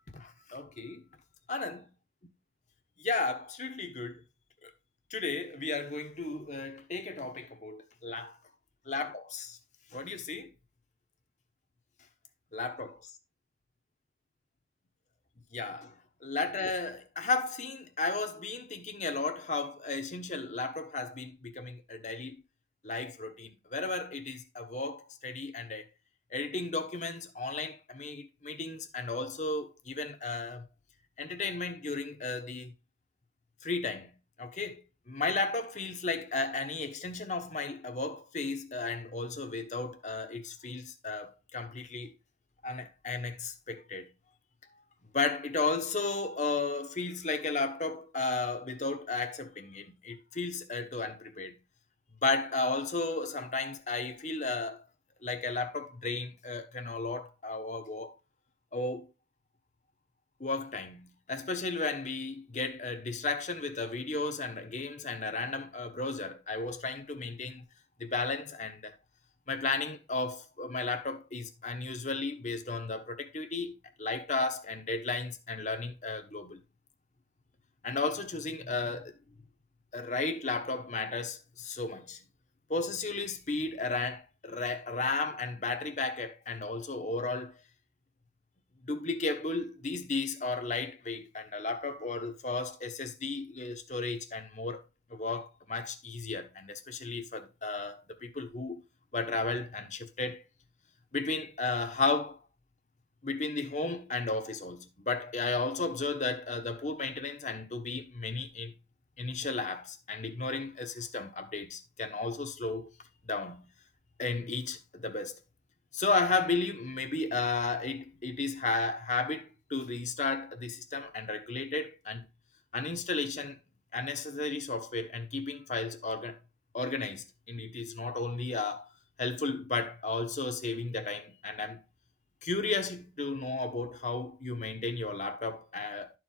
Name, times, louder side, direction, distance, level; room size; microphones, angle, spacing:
voice 1, 0.1-1.0 1.5-1.8 3.0-4.2 4.6-4.7 5.1-8.4 8.9-9.6 9.9-10.5 12.5-12.9 15.5-15.9 16.2-22.3 22.8-25.9 26.3-30.7 31.2-32.7 33.6-34.1 34.4-34.8 35.1-42.1 42.6-44.1 45.1-51.6 52.2-54.8 55.2-58.1 58.7-59.1 60.4-67.7 68.0-69.0 69.5-73.7 74.0-76.6 77.8-79.2 79.9-82.2 82.7-87.5 88.8-94.8 95.1-98.8 99.1-100.4 101.1-102.4 103.2-108.7 109.2-112.9 113.3-113.7 114.2-115.4 115.9-122.2 122.7-123.6 123.9-126.4 126.7-128.9 129.2-131.8 132.4-136.1, left 3 dB, 40° left, 1.2 m, -34 dB
12.0 x 4.7 x 3.9 m
head